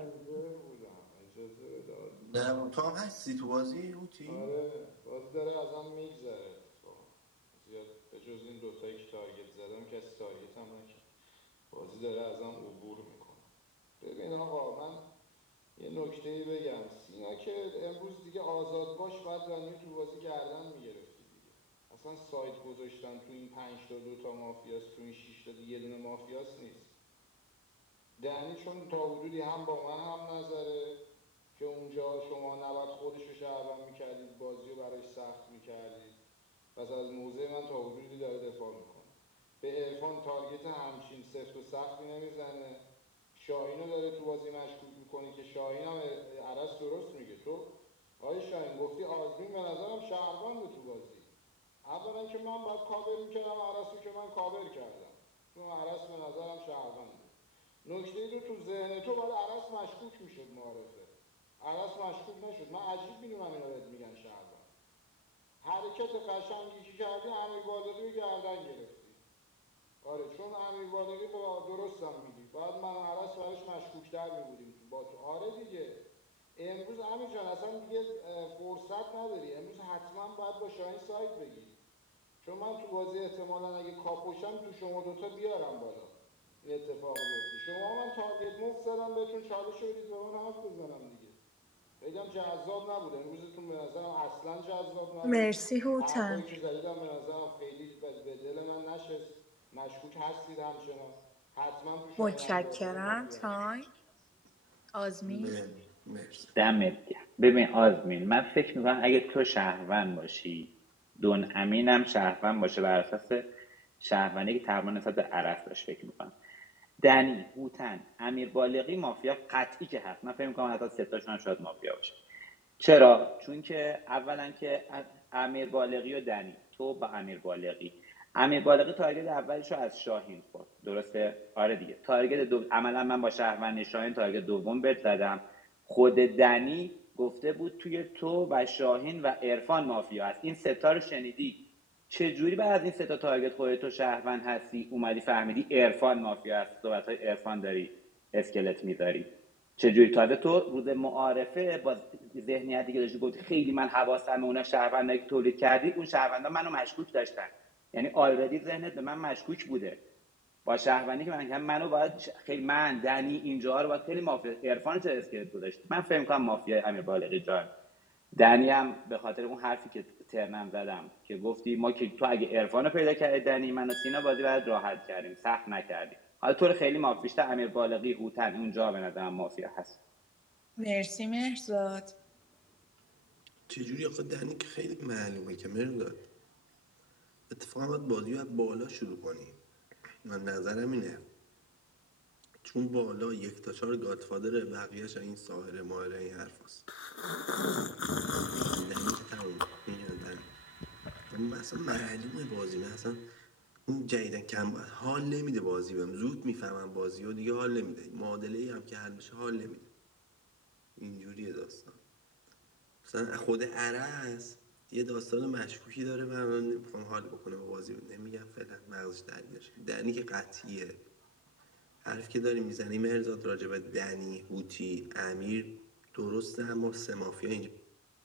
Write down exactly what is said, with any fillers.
نه تو هم هستی تو بازی اوتی؟ آره بازی داره ازم میگذره زیاد به جز این دوتایی که تارگت زدم کسی تارگت هم نکرد. بازی داره ازم عبور میکنه. ببین آقا من یه نکته‌ای بگم، سینا که امروز دیگه آزاد باش بعد رنیو تو بازی گردن میگرفتی دیگه. اصلا سایت گذاشتن تو این پنج تا دو تا مافیاست، تو این شش تا یه دونه مافیاست نیست. دنی چون تا حدودی هم با من هم نظره که اونجا شما نباید خودش رو شهروند میکردید، بازی رو براش سخت میکردید، پس از موضع من تا حدودی داره دفاع میکنه. به عرفان تارگت همچین سفت و سختی نمیزنه. شاهین رو داره تو بازی مشکوک میکنه که شاهین هم عرض درست میگه. تو آقای شاهین گفتی آزمین به نظرم شهروند تو بازی. اولا که من باید کاور میکردم عرض رو که من کاور کردم، چون عرض به نظرم شهرونده. نکته ای رو تو ذهن تو باید عرض مشکوک میشد معارفه، عرض مشکوک نشد. من عجیب میدونم اینا بهت میگن شهروند. حرکت قشنگی که کردی امیر بالغی رو گردن گرفتی. آره چون امیر بالغی با درستم میگی بعد من عرض براش مشکوک‌تر میبودیم با تو. آره دیگه امروز امیر جان اصلا دیگه فرصت نداری، امروز حتما باید با شاهین سایت بگیری، چون من تو بازی احتمالاً اگه کاپوشم تو شما دوتا بیارم بالا این اتفاق بیفته. شما من تارگت مفت زدم بهتون، چالش بدید به من حرف بزنم دیگه. خیلی هم جذاب نبود امروزتون، به نظرم اصلا جذاب نبود. مرسی هوتن. حرفی که زدیدم به نظرم خیلی به دل من نشست. مشکوک هستید همچنان. حتما متشکرم. تایم آزمین. دمت گرم. ببین آزمین، من فکر میکنم اگه تو شهروند باشی دون امینم شهروند باشه بر اساس شهروندی که تقریبا نسبت به عرض داشت فکر میکنم. دنی، هوتن، امیر بالغی مافیا قطعی که هست. من فکر میکنم حتی سه تاشون شاید مافیا باشه. چرا؟ چون که اولا که امیر بالغی و دنی، تو با امیر بالغی امیر بالغی تارگت اولش رو از شاهین خورد، درسته؟ آره دیگه. تارگت دو عملا من با شهروند شاهین تارگت دوم بهت زدم. خود دنی گفته بود توی تو و شاهین و عرفان مافیا هست. این سه تا رو شنیدی؟ چه جوری بعد از این سه تا تارگت خودت تو شهروند هستی اومدی فهمیدی عرفان مافیا هست؟ صحبت‌های عرفان داری اسکلت میذاری. چه جوری تازه تو روز معارفه با ذهنیتی که داشتی گفتی خیلی من حواسم اون شهروندایی که تولید کردی اون شهروندا منو مشکوک داشتن، یعنی آلردی ذهنت به من مشکوک بوده. با شهروندی که من کردم منو باید خیلی من دنی اینجا رو باید خیلی مافیا عرفان چه اسکلت گذاشت. من فهم کنم مافیا امیر بالغی جان. دنی هم به خاطر اون حرفی که ترنم زدم که گفتی ما که تو اگه عرفانو پیدا کردی دنی من و سینا بازی بعد راحت کردیم، سخت نکردیم. حالا تو رو خیلی مافیا بیشتر امیر بالغی هوتن اونجا به نظرم مافیا هست. مرسی مهرزاد. چجوری آخه دنی که خیلی معلومه که مهرزاد اتفاقا باید بازی رو بالا شروع کنیم. من نظرم اینه چون بالا یک تا چهار گادفادره بقیهش این ساحره ماهره این حرف هست دنی که تموم من اصلا معلومه بازی من اصلا این جدیدن کم حال نمیده بازی بهم، زود میفهمم بازی و دیگه حال نمیده. معادله ای هم که حل بشه حال نمیده. اینجوریه داستان. مثلا خود عرض یه داستان مشکوکی داره و من نمیخوام حال بکنه با بازی، نمیگم فعلا مغزش درگیر نشه. دنی که قطعیه. حرف که داری میزنی مهرزاد راجع به دنی، هوتی، امیر درسته، اما سه مافیا اینجا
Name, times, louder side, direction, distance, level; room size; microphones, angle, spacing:
voice 1, 0.0-2.3 4.2-6.5 6.8-7.0 7.5-7.9 8.1-10.8 11.2-13.4 14.0-15.0 15.8-21.1 21.9-26.9 28.2-31.0 31.5-36.1 36.8-39.0 39.6-42.8 43.3-47.6 48.2-51.2 51.8-55.1 55.5-57.3 57.5-61.1 61.6-64.6 65.6-69.1 70.0-76.0 76.6-81.7 82.4-86.1 86.6-91.3 92.0-95.5 96.0-99.3 99.7-101.1 101.5-103.5, left 1 dB, 35° left, 3.4 m, -41 dB
voice 2, 2.1-4.5 105.2-106.4 183.7-186.1 187.6-189.6 190.0-191.2 192.6-196.8 198.8-200.6 201.3-203.5 203.9-209.8 211.0-211.8 213.0-214.5 214.9-221.0 222.0-225.7 226.1-227.7, right 2 dB, 70° right, 2.2 m, -36 dB
voice 3, 87.2-88.1 95.2-96.4 102.2-103.9 104.9-105.5 173.9-174.9 180.8-182.0, equal, 5° left, 1.5 m, -34 dB
voice 4, 106.6-110.7 111.2-113.4 114.0-116.6 117.0-122.5 122.8-125.0 125.3-126.5 126.8-127.9 128.3-135.4 135.9-136.9 137.2-141.5 142.1-147.9 148.3-149.2 149.8-157.5 157.9-159.9 160.7-167.7 168.4-170.0 170.3-176.1 176.4-179.8, right 1 dB, 15° right, 1.2 m, -29 dB
sound 1, 196.9-200.4 200.8-202.3, left 3 dB, 75° left, 1.5 m, -35 dB
sound 2, 198.2-203.3, right 5 dB, 40° right, 7.7 m, -54 dB
20.5 x 19.0 x 9.0 m
head